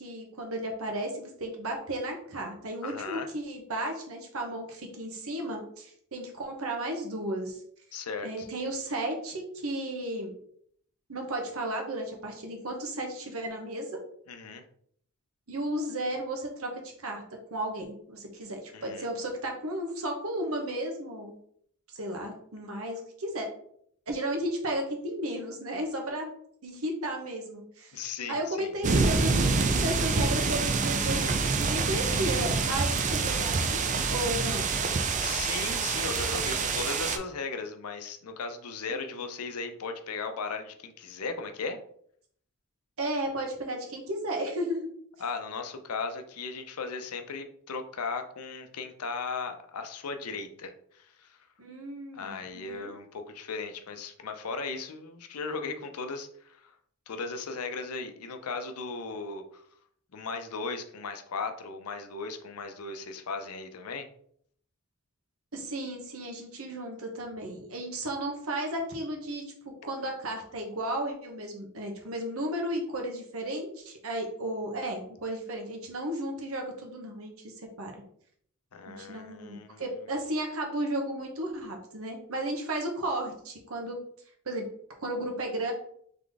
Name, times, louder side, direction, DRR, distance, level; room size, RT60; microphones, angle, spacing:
voice 1, 0.0-7.6 8.2-10.3 11.1-14.0 15.5-17.2 17.5-21.4 21.9-23.5 24.1-26.3 26.6-28.0 28.3-29.3 29.7-31.2 31.6-34.7 39.1-39.2 43.0-44.9 51.6-52.9 65.5-77.9 78.9-84.0 84.4-84.6 85.0-85.7, right 1 dB, 75° right, 2 dB, 1.1 m, -34 dB
voice 2, 2.8-3.3 7.9-8.5 14.3-14.6 18.7-19.1 27.9-28.7 35.2-41.8 45.2-51.4 52.1-56.7 57.1-59.6 60.1-64.1 78.7-80.1, left 4 dB, 90° left, 7 dB, 0.6 m, -37 dB
Regen inhet Bos kort, 28.8-37.2, right 4 dB, 35° right, 0.4 m, -27 dB
3.9 x 3.6 x 3.5 m, 0.65 s
head